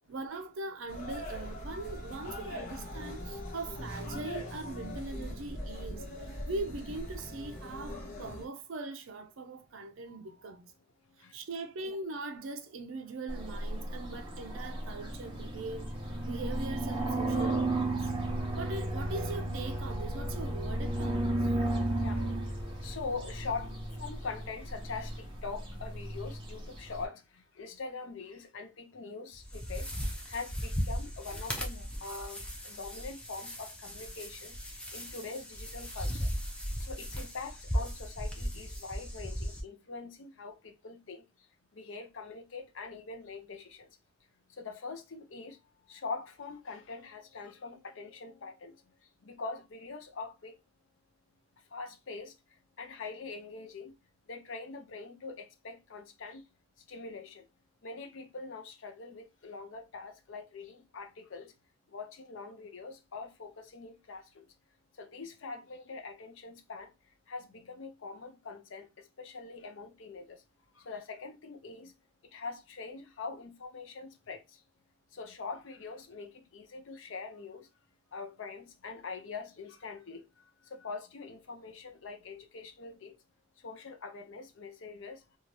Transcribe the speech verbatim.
One of the under uh, one once we understand how fragile our mental energy is, we begin to see how powerful short form of content becomes, shaping not just individual minds and but entire culture behave behaviors and social norms. What is what is your take on this? What's your verdict on this? Yeah. So, short form content such as TikTok uh, videos, YouTube Shorts, Instagram Reels, and quick news snippets has become one of the um, dominant forms of communication in today's digital culture. So, its impact on society is wide ranging, influencing how people think, behave, communicate, and even make decisions. So, the first thing is short form content has transformed attention patterns because videos are quick, fast paced, and highly engaging, they train the brain to expect constant stimulation. Many people now struggle with longer tasks like reading articles, watching long videos, or focusing in classrooms. So, this fragmented attention span has become a common concern, especially among teenagers. So, the second thing is it has changed how information spreads. So, short videos make it easy to share news, uh, trends, and ideas instantly. So, positive information like educational tips, social awareness messages,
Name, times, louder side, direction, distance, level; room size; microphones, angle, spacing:
voice 1, 0.1-6.1 6.4-10.7 11.3-15.9 16.2-18.1 18.6-21.4, right 3 dB, 70° right, 0.5 m, -41 dB
sound 1, 0.9-8.5, left 1 dB, 40° left, 1.0 m, -41 dB
voice 2, 11.1-11.4 11.8-12.0 18.4-18.6 21.7-30.0 30.3-36.3 36.7-41.5 41.7-43.9 44.5-45.6 45.9-49.0 49.2-50.6 51.7-54.0 54.3-56.4 56.9-57.5 57.8-61.5 61.9-64.5 64.9-66.9 67.3-70.4 70.7-71.9 72.2-74.6 75.1-77.7 78.1-83.2 83.6-85.2, left 4 dB, 60° left, 0.5 m, -43 dB
sound 2, 13.3-27.0, right 1 dB, 25° right, 0.8 m, -34 dB
sound 3, 29.3-39.6, equal, 5° left, 0.5 m, -37 dB
2.7 x 2.3 x 3.1 m
head